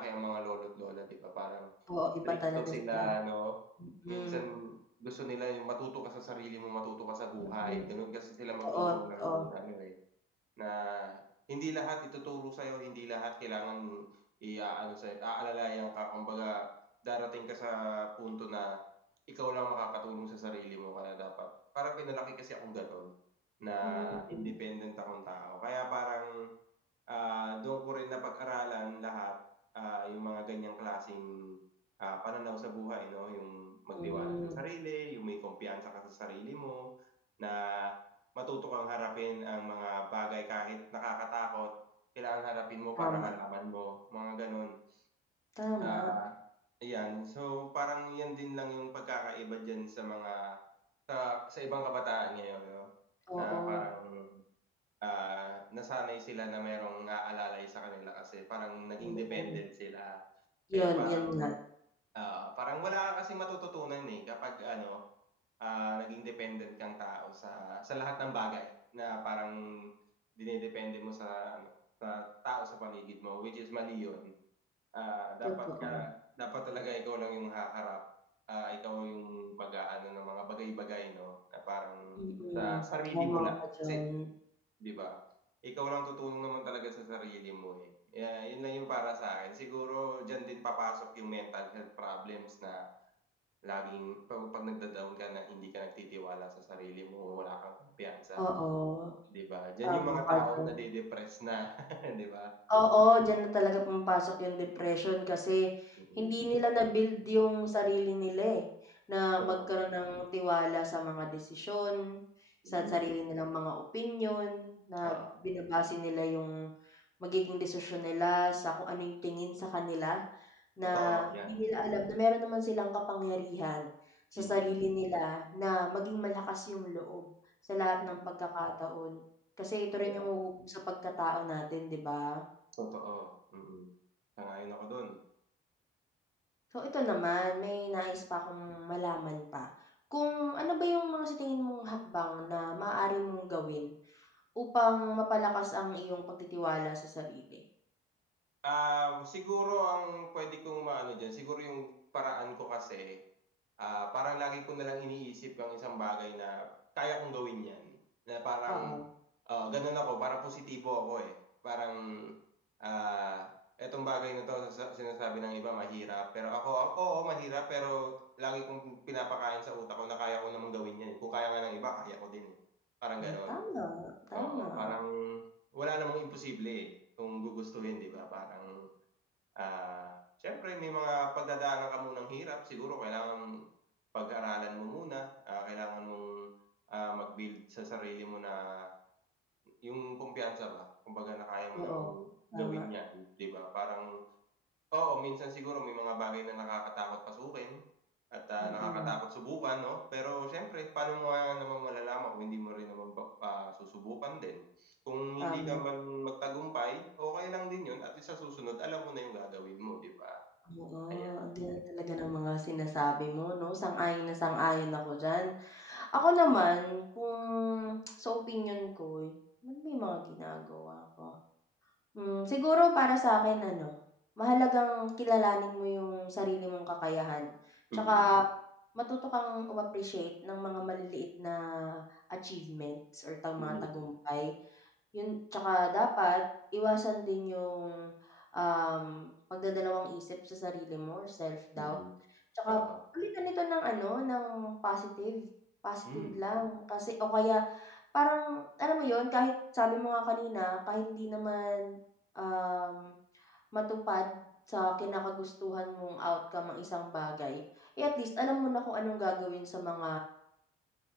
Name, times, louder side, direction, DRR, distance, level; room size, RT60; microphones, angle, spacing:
voice 1, 0.0-1.7 2.2-3.5 4.1-9.9 10.6-11.2 11.5-14.1 14.4-16.7 17.0-18.8 19.3-21.5 21.7-23.1 23.6-26.5 27.1-29.3 29.7-31.6 32.0-36.9 37.4-38.0 38.4-41.7 42.2-44.8 45.8-46.3 46.8-50.6 51.1-52.9 53.4-54.4 55.0-60.2 60.7-61.5 62.1-65.0 65.6-69.9 70.4-71.7 72.0-74.3 74.9-76.1 76.4-78.0 78.5-82.2 82.5-83.6 83.8-84.0 84.8-85.2 85.6-92.9 93.6-98.4 99.3-102.5 106.1-106.4 109.5-109.7 112.6-113.1 115.0-115.3 120.9-121.6 124.4-124.8 128.0-128.3 130.0-130.3 132.8-133.9 134.4-135.2 148.6-153.2 153.8-156.7 157.0-158.0 158.3-159.0 159.5-161.4 161.6-162.3 162.8-163.5 163.8-172.5 173.0-173.6 174.3-175.4 175.7-176.9 177.2-178.9 179.6-183.7 184.1-186.5 186.9-188.9 189.8-194.2 194.9-197.8 198.3-210.4 211.1-211.8 227.9-228.3 233.6-233.9 241.8-242.1 242.7-243.0 246.0-246.4, right 3 dB, 50° right, 3 dB, 0.6 m, -39 dB
voice 2, 1.9-3.1 3.8-4.5 7.4-7.8 8.6-9.5 23.8-24.5 33.9-34.6 43.0-43.3 45.6-46.1 53.3-53.8 59.0-59.6 60.7-61.5 75.4-76.0 82.2-82.8 83.1-84.3 98.4-99.2 99.8-100.8 102.7-112.2 112.7-120.2 120.8-123.9 124.3-127.3 127.7-129.2 129.6-132.4 136.7-139.7 140.1-144.3 144.6-147.6 158.7-159.0 173.2-174.9 191.7-192.1 192.5-192.8 198.6-199.1 205.4-205.8 210.7-219.4 219.6-221.4 222.1-224.0 224.4-227.5 227.9-228.5 228.9-234.5 235.1-236.4 236.7-242.0 242.5-242.8 243.1-245.5 245.8-252.0 252.3-253.1 253.7-260.2, left 1 dB, 15° left, 0 dB, 0.6 m, -33 dB
3.3 x 2.7 x 2.4 m, 0.71 s
cardioid pair, 90°, 20 cm